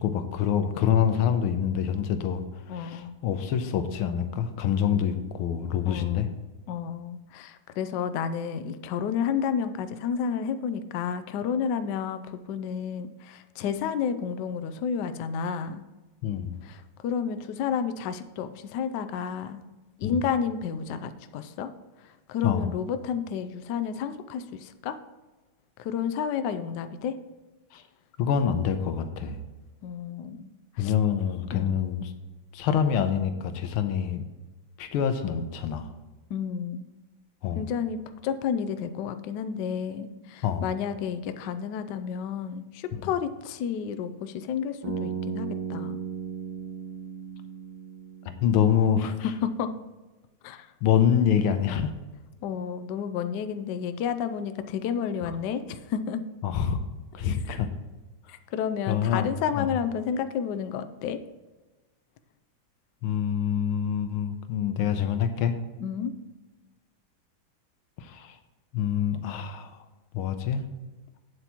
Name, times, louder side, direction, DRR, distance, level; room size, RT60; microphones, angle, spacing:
voice 1, 0.0-2.4 2.7-6.3 16.2-16.6 20.0-20.2 22.4-22.7 27.7-27.8 28.2-29.4 30.8-32.1 32.5-34.2 34.8-35.9 37.4-37.6 40.4-40.6 43.0-43.1 48.4-49.3 50.8-51.9 56.4-56.8 57.1-57.7 58.9-59.3 59.6-59.7 63.0-65.5 68.0-68.3 68.7-69.7 70.1-70.6, left 8 dB, 90° left, 8 dB, 1.6 m, -26 dB
voice 2, 2.7-3.1 5.8-6.4 6.7-15.8 16.6-19.6 20.0-21.7 22.0-25.0 25.8-27.1 29.8-30.9 31.5-31.8 36.3-36.9 37.5-46.0 49.4-49.7 50.4-50.7 52.4-56.2 58.3-61.2 65.8-66.1, left 7 dB, 70° left, 10 dB, 1.0 m, -31 dB
Bass guitar, 44.8-48.9, right 6 dB, 75° right, 2.5 m, -36 dB
8.2 x 7.7 x 3.0 m, 1.2 s
omnidirectional pair, 2.3 m